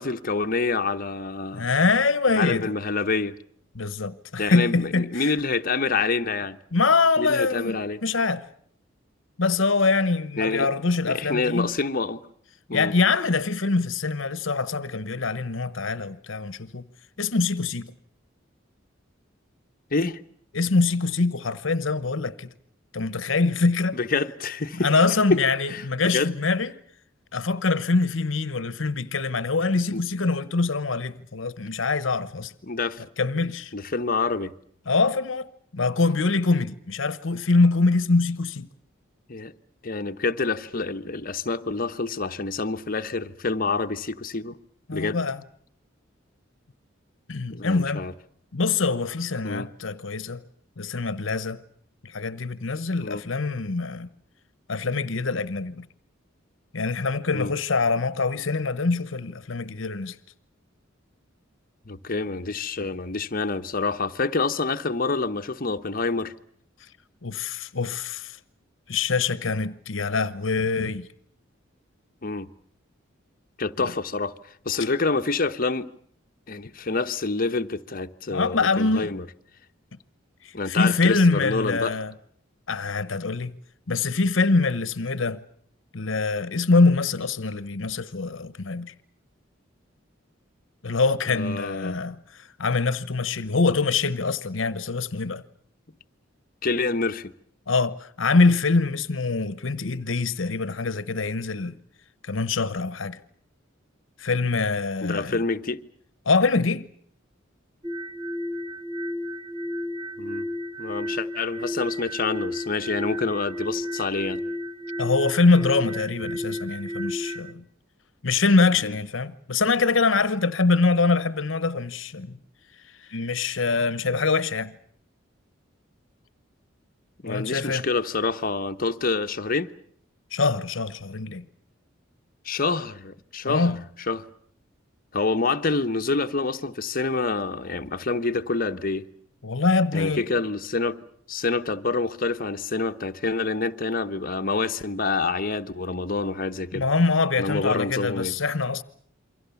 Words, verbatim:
الكونية على ايوه هي عالم ده. المهلبية. بالظبط. يعني م- مين اللي هيتأمر علينا يعني؟ ما مين اللي هيتأمر والله علينا؟ مش عارف، بس هو يعني ما يعني بيعرضوش الافلام احنا دي. ناقصين م... يعني يا مم. عم ده في فيلم في السينما لسه واحد صاحبي كان بيقول لي عليه ان هو تعالى وبتاع ونشوفه، اسمه سيكو سيكو. ايه؟ اسمه سيكو سيكو حرفيا زي ما بقول لك كده. انت متخيل الفكره؟ بجد؟ انا اصلا يعني ما جاش في بجد؟ دماغي افكر الفيلم فيه مين ولا الفيلم بيتكلم عن إيه. هو قال لي سيكو سيكو، انا قلت له سلام عليكم خلاص، مش عايز اعرف اصلا. ده ما ف... تكملش. ده فيلم عربي؟ اه فيلم عربي. ما كو بيقول لي كوميدي، مش عارف كو... فيلم كوميدي اسمه سيكو سيكو. ي- يعني بجد الأفل... ال- الأسماء كلها خلصت عشان يسموا في الآخر فيلم عربي سيكو سيكو؟ اه بجد؟ بقى. لا مش المهم، عارف. بص هو في مم. سينمات كويسه زي سينما بلازا، الحاجات دي بتنزل مم. افلام، افلام الجديده الاجنبي برضه. يعني احنا ممكن مم. نخش على موقع وي سينما ده نشوف الافلام الجديده اللي نزلت. اوكي، ما عنديش ما عنديش مانع بصراحة. فاكر أصلا آخر مرة لما شفنا اوبنهايمر؟ اوف اوف، الشاشه كانت يا لهوي. مم. كانت تحفة بصراحة، بس الفكرة ما فيش أفلام يعني في نفس الليفل بتاعت اه آه، بقى م- اوبنهايمر. انت في عارف فيلم كريستوفر ال، نولان بقى. آه انت هتقول لي، بس في فيلم اللي اسمه ايه ده، اللي اسمه ايه الممثل اصلا اللي بيمثل في اوبنهايمر، اللي هو كان آه... آه عامل نفسه توماس شيلبي، هو توماس شيلبي اصلا يعني، بس هو اسمه ايه بقى؟ كيليان ميرفي. اه عامل فيلم اسمه تمنية وعشرين دايز تقريبا أو حاجه زي كده، هينزل كمان شهر او حاجه. فيلم ده اه، فيلم جديد؟ آه، فيلم جديد. مم. ما مش عارف، بس انا ما سمعتش عنه، بس ماشي يعني ممكن ابقى ادي بص عليه يعني. هو فيلم دراما تقريبا اساسا يعني، فمش مش فيلم اكشن يعني، مم. فاهم؟ بس انا كده كده انا عارف انت بتحب النوع ده وانا بحب النوع ده، فمش مش مش هيبقى حاجه وحشه يعني. ما ولا انت عنديش شايف مشكلة ايه؟ بصراحة. انت قلت شهرين؟ شهر شهر شهرين ليه؟ شهر شهر اه شهر. هو معدل نزول الافلام اصلا في السينما، يعني افلام جديدة كل قد ايه؟ والله يا يعني كده ابني. كده السينما السينما بتاعت بره مختلفة عن السينما بتاعت هنا، لأن أنت هنا بيبقى مواسم بقى، أعياد ورمضان وحاجات زي كده. ما هم اه إنما بيعتمدوا بره على كده، نظامهم بس إيه؟ احنا اصلا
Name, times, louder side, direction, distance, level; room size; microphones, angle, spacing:
voice 1, 0.0-1.7 2.3-3.4 4.4-6.6 7.2-8.0 10.4-10.7 11.1-12.2 12.7-12.9 19.9-20.2 23.9-24.9 25.3-25.4 25.7-26.3 29.9-30.0 32.6-33.0 33.7-34.5 39.3-39.5 39.8-44.6 44.9-45.2 47.5-48.1 49.4-49.7 53.0-53.2 57.3-57.5 61.9-66.3 72.2-72.5 73.6-74.3 74.6-75.9 76.5-79.3 80.5-81.9 91.3-92.0 96.6-97.3 105.0-105.8 110.2-110.5 110.8-114.4 118.8-119.0 127.2-129.7 132.4-133.7 134.1-134.3 135.1-139.1 139.9-141.0 141.3-146.8 147.4-148.3, left 3 dB, 45° left, 1.0 m, -27 dB
voice 2, 1.5-2.7 3.7-5.3 6.7-8.5 9.4-11.7 12.7-16.8 17.2-17.9 20.5-22.5 22.9-24.0 24.8-26.7 27.3-32.5 33.2-33.7 34.9-38.7 44.9-45.4 47.3-48.1 48.5-50.4 50.8-51.6 52.0-54.1 54.7-55.9 56.7-60.2 67.2-68.4 68.9-71.1 78.3-79.1 80.4-82.1 82.7-83.6 83.9-85.4 85.9-88.9 90.8-95.4 97.7-101.8 102.2-103.2 104.2-105.4 106.3-106.9 115.0-117.6 118.2-122.4 123.1-124.7 127.2-127.8 130.3-131.5 133.4-133.8 139.4-140.3 146.7-148.8, left 3 dB, 75° left, 1.0 m, -24 dB
sound 1, 107.8-117.5, left 1 dB, 25° right, 1.0 m, -32 dB
28.5 x 24.0 x 7.1 m
head